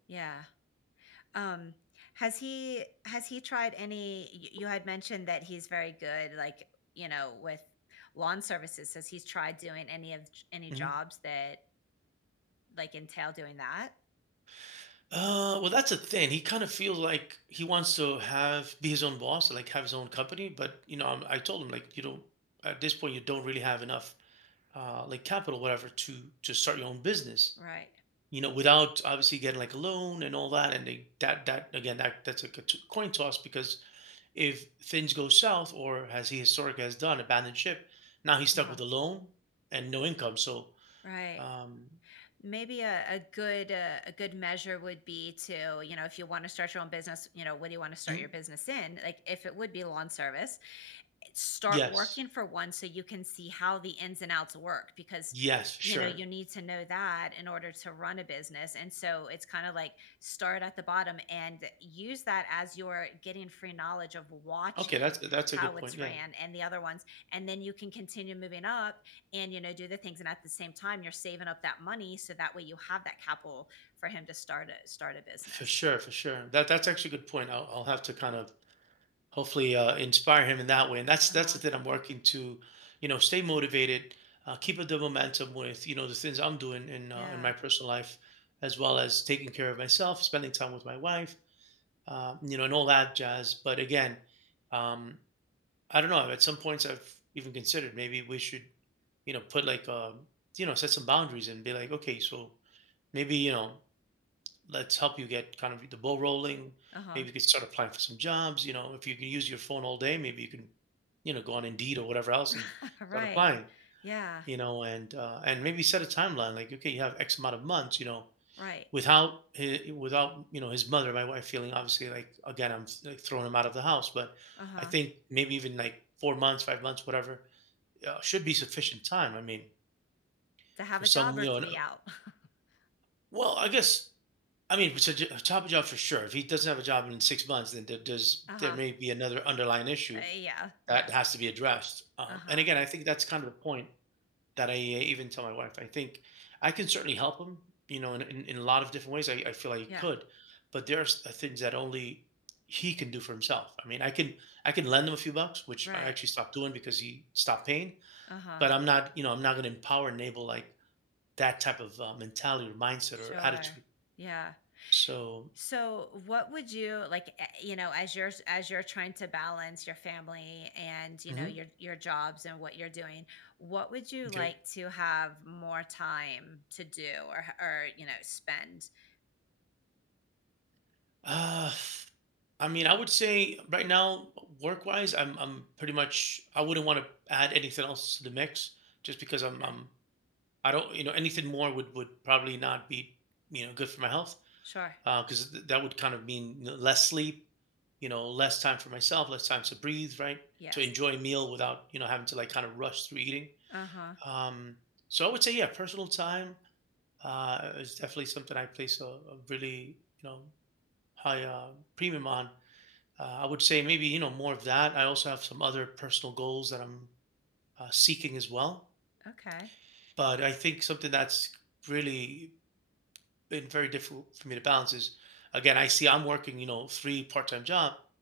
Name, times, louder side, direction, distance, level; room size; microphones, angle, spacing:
voice 1, 0.1-0.5 1.0-6.6 7.0-7.6 7.9-11.6 12.7-13.9 27.6-27.8 38.6-38.8 41.0-41.4 42.0-55.5 55.8-65.1 65.5-75.6 81.3-81.6 87.1-87.5 106.9-107.3 112.5-113.5 114.0-114.5 118.6-118.9 124.6-124.9 130.8-132.3 138.5-138.8 140.1-141.1 142.3-142.7 149.9-150.1 155.9-156.1 158.3-158.7 163.2-163.8 164.2-165.0 165.6-179.1 189.6-189.7 194.6-195.0 200.6-200.8 203.7-204.2 219.2-219.7, left 7 dB, 60° left, 0.4 m, -38 dB
voice 2, 14.5-17.2 17.5-22.2 22.6-24.1 24.7-27.5 28.3-39.3 39.7-40.6 41.4-41.9 48.1-48.2 51.7-52.2 55.3-56.1 64.8-66.1 75.4-78.5 79.3-84.0 84.5-88.3 88.6-91.3 92.1-94.2 94.7-95.2 95.9-98.6 99.3-100.2 100.5-102.5 103.1-103.8 104.7-106.7 107.1-110.7 111.2-112.7 113.1-113.6 114.5-118.2 118.5-118.7 118.9-125.9 126.2-127.4 128.0-129.6 131.0-131.7 133.3-134.0 134.7-140.2 140.9-143.9 144.6-147.6 147.9-150.2 150.7-152.2 152.7-158.3 158.6-160.6 161.4-163.7 164.9-165.5 171.3-171.5 174.3-174.5 181.2-182.0 182.6-188.7 189.0-189.9 190.6-193.1 193.5-194.3 195.1-197.3 198.0-200.4 200.7-203.5 204.2-204.7 205.1-206.5 207.2-209.9 210.2-210.5 211.2-212.5 212.7-212.8 213.2-217.1 217.8-218.8 219.7-219.8 220.2-221.5 221.8-222.5 223.5-227.9, right 5 dB, 35° right, 0.8 m, -31 dB
10.0 x 6.7 x 4.1 m
head